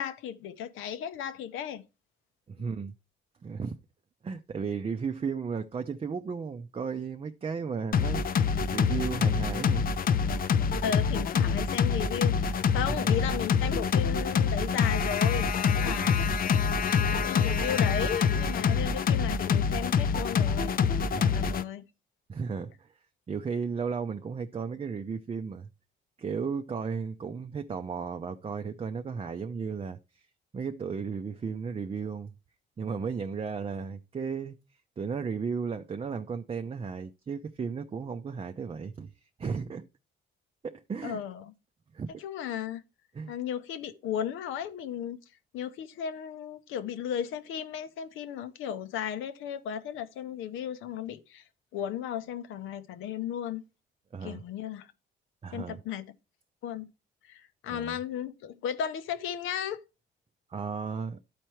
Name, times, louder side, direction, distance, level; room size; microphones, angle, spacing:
voice 1, 0.0-1.8 10.8-16.1 17.0-21.8 41.0-41.5 42.2-42.8 43.3-45.2 45.5-51.4 51.7-53.6 54.2-54.9 55.5-56.0 56.6-56.9 57.2-59.8, left 9 dB, 90° left, 0.7 m, -35 dB
voice 2, 2.5-2.9 3.4-3.8 4.2-9.9 12.7-13.1 15.8-16.2 18.7-18.8 21.1-21.4 22.3-22.9 23.3-25.7 26.2-30.0 30.5-32.3 32.8-34.6 35.0-39.1 39.4-39.9 40.6-41.2 41.9-42.1 43.1-43.3 54.1-54.4 55.4-55.8 57.7-58.0 60.5-61.2, right 5 dB, 30° right, 0.5 m, -34 dB
sound 1, 7.9-21.6, left 6 dB, 45° left, 0.5 m, -26 dB
12.0 x 4.4 x 3.1 m
cardioid pair, 90°, 20 cm